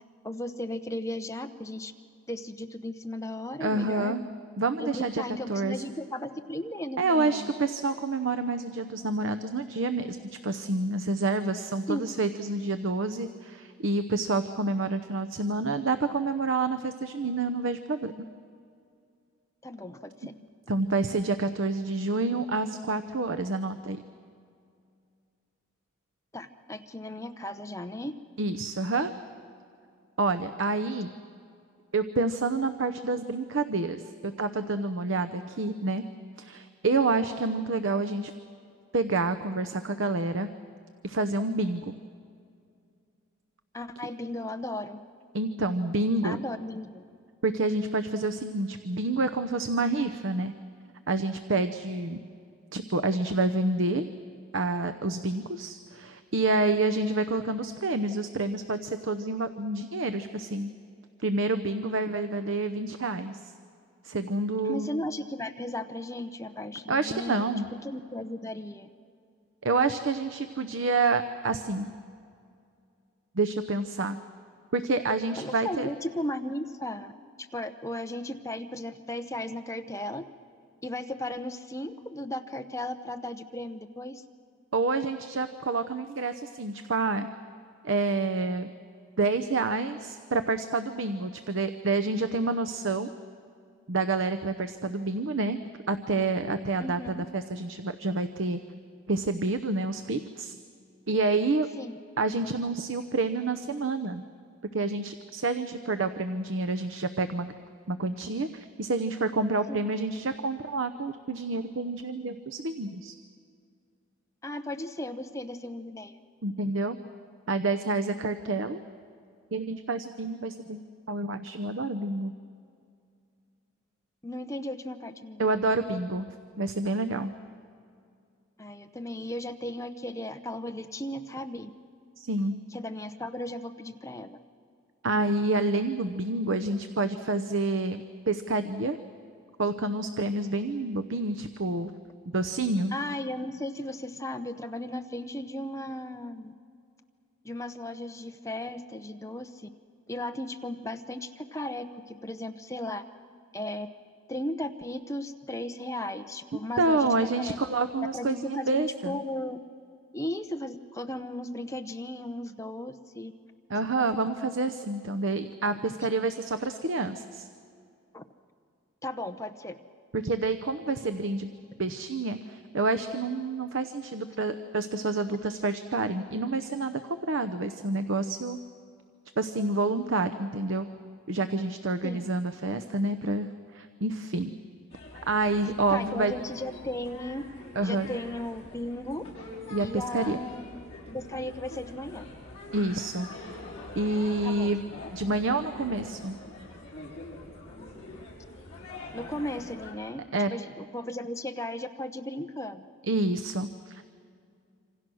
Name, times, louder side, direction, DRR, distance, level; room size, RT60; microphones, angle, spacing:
voice 1, 0.2-1.9 2.3-4.1 4.8-7.5 11.9-12.1 19.6-20.3 26.3-28.1 43.7-45.0 46.2-47.0 64.6-67.5 67.8-68.9 75.4-77.1 77.4-80.2 80.8-84.2 96.8-97.2 101.8-102.0 109.7-109.9 114.4-116.2 124.2-125.5 128.6-131.7 132.7-134.4 142.9-146.5 147.4-149.7 150.1-153.0 153.5-153.9 154.3-157.1 157.4-157.6 158.1-159.6 160.1-163.3 168.1-168.2 169.0-169.8 182.0-182.2 185.9-187.4 187.8-189.2 189.8-190.8 191.1-192.3 194.4-194.8 199.1-200.2 200.5-202.8, left 1 dB, 15° left, 7 dB, 0.8 m, -36 dB
voice 2, 3.6-4.2 4.6-5.8 7.0-10.2 10.4-18.1 20.7-24.0 28.4-29.1 30.2-31.1 31.9-36.0 36.4-38.3 38.9-40.5 41.0-41.9 45.3-46.4 47.4-50.5 51.1-52.2 52.7-54.0 54.5-60.7 61.2-63.5 64.0-64.9 66.9-67.7 69.6-71.9 73.3-74.2 74.7-75.9 84.7-87.3 87.8-88.7 89.2-93.1 93.9-95.6 95.9-98.6 99.1-100.5 101.1-101.7 102.2-104.2 104.7-107.5 107.9-113.2 116.4-117.0 117.5-118.8 119.5-120.8 121.1-122.3 125.4-126.3 126.6-127.3 132.2-132.6 135.0-139.0 139.6-141.9 142.3-142.9 156.8-159.2 163.7-167.5 170.1-171.5 171.8-178.6 179.4-180.9 181.3-183.5 183.7-184.5 185.2-186.3 187.7-188.1 189.7-190.4 192.7-193.3 194.0-194.8 195.1-196.4 200.3-200.5 203.0-204.0, right 3 dB, 70° right, 10 dB, 0.8 m, -28 dB
sound 1, 184.9-199.9, left 2 dB, 30° left, 5.9 m, -44 dB
27.0 x 26.0 x 6.3 m, 2.3 s
head